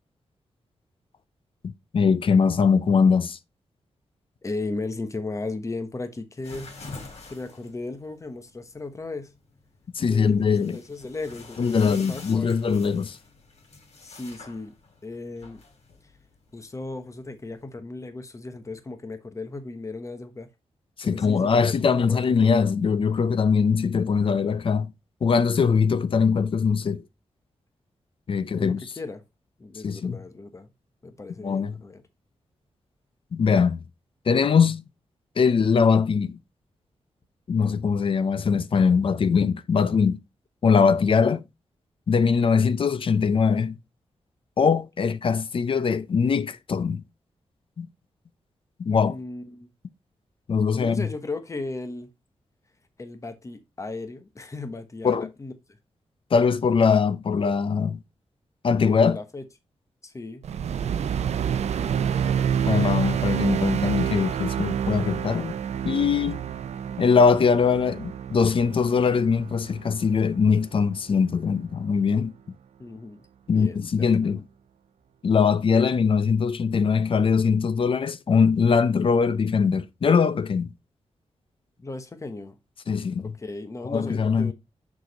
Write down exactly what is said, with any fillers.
Eh, ¿qué más, amo? ¿Cómo andas? Hey Melkin, ¿qué más? Bien por aquí que, que me acordé del juego que me mostraste la otra vez, Sí, sí, el de los de, precios de Lego y el de la jugué para Luces de los cuadrar. Legos. Sí, sí. eh, justo, justo te quería comprarme un Lego estos días, entonces como que me acordé del juego y me dieron ganas de jugar. Sí, Entonces sí, como, sí a ver quería si también jugar salen contigo. ideas. Yo, yo creo que también si te pones a ver acá jugando este jueguito, ¿qué tal encuentras? No sé, eh, que te Uno que guste. quiera. Sí, Es sí. verdad, es verdad. Me parece bien. Bueno, A ver. vean, tenemos el, la bati, no sé cómo se llama eso en español, Batwing, Batwing, o la Batiala de mil novecientos ochenta y nueve o el castillo de Nickton. Wow, Mm, los dos se no sé, ven. yo creo que el, el bati aéreo, Por, batiala, no sé, tal vez por la, por la por antigüedad. la fecha. Sí. Bueno, no, para que me parece también que, que eso puede afectar. Y el la batida le vale doscientos dólares, mientras el castillo de Nixon ciento treinta. Muy bien. Ujú. Y el Bien, le siguiente, atiné. la batida de mil novecientos ochenta y nueve que vale doscientos dólares, un Land Rover Defender. Yo lo veo pequeño. Lo es pequeño. Sí, sí. Ok, no, no No, que sé. sea Yo, una-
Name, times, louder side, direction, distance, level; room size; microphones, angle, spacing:
voice 1, 1.6-3.4 9.9-10.8 11.6-13.2 21.0-24.9 25.2-27.0 28.3-28.8 29.8-30.2 31.4-31.8 33.3-33.8 34.3-34.9 35.4-36.4 37.5-40.2 40.6-41.4 42.1-43.7 44.6-47.0 47.8-47.9 48.8-49.2 50.5-51.1 55.0-55.3 56.3-58.0 58.6-59.2 62.7-65.6 65.8-66.4 67.0-72.3 73.5-74.4 75.2-80.7 82.9-83.3 83.8-84.5, left 5 dB, 50° left, 0.6 m, -22 dB
voice 2, 4.4-6.7 7.3-9.3 10.0-12.5 14.0-14.7 15.0-15.6 16.5-20.5 21.0-22.3 28.5-29.2 29.6-30.7 31.0-32.0 49.1-49.7 50.7-52.1 53.0-55.8 59.0-59.4 60.0-60.4 66.2-66.3 72.8-74.4 81.8-82.6 83.2-84.5, left 3 dB, 30° left, 1.1 m, -36 dB
sound 1, 6.4-17.6, left 3 dB, 75° left, 3.0 m, -47 dB
sound 2, 60.4-70.9, right 8 dB, 85° right, 0.5 m, -28 dB
6.4 x 4.9 x 4.0 m
wide cardioid pair, 110°, 11 cm